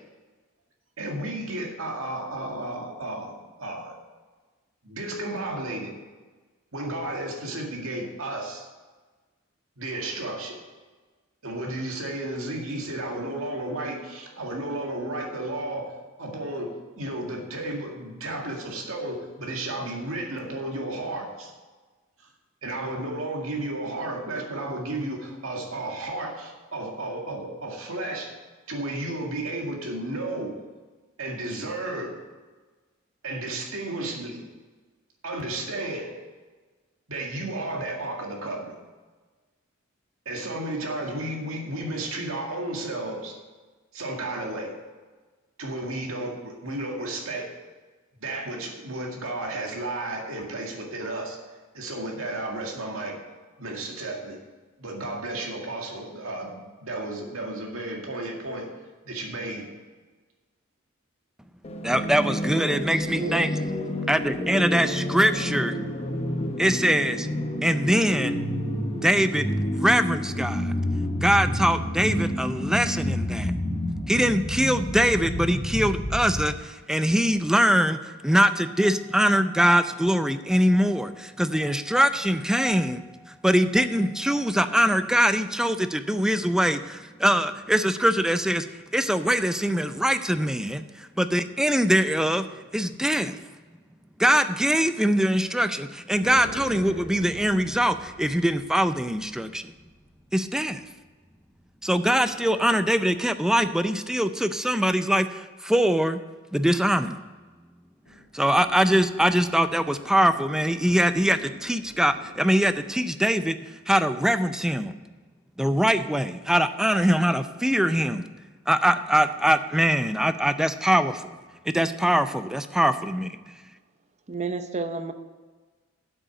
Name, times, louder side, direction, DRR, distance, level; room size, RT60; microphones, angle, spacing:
voice 1, 1.0-4.0 4.8-5.9 6.7-8.7 9.8-10.6 11.4-21.5 22.2-22.3 22.6-28.4 28.7-30.6 31.2-32.2 33.2-34.4 35.2-36.1 37.1-38.8 40.3-43.4 43.9-44.7 45.6-47.5 48.2-51.4 51.7-53.2 53.6-54.4 54.8-58.7 59.0-59.7, right 1 dB, 85° right, 1 dB, 2.0 m, -33 dB
sound 1, 61.6-76.6, left 1 dB, 30° left, 0.9 m, -29 dB
voice 2, 61.8-63.5 64.1-65.8 66.6-67.3 67.6-68.4 69.0-69.5 69.8-70.7 71.2-73.5 74.1-92.4 92.7-93.4 94.2-99.7 100.3-100.8 101.8-106.2 106.5-107.2 108.3-114.9 115.6-118.3 118.7-121.4 121.7-123.4, equal, 5° right, 10 dB, 0.4 m, -23 dB
sound 2, 96.2-102.7 108.1-113.0, left 1 dB, 85° left, 1.9 m, -46 dB
voice 3, 124.3-125.1, right 4 dB, 35° right, 8 dB, 0.7 m, -30 dB
8.1 x 6.4 x 8.1 m, 1.3 s
head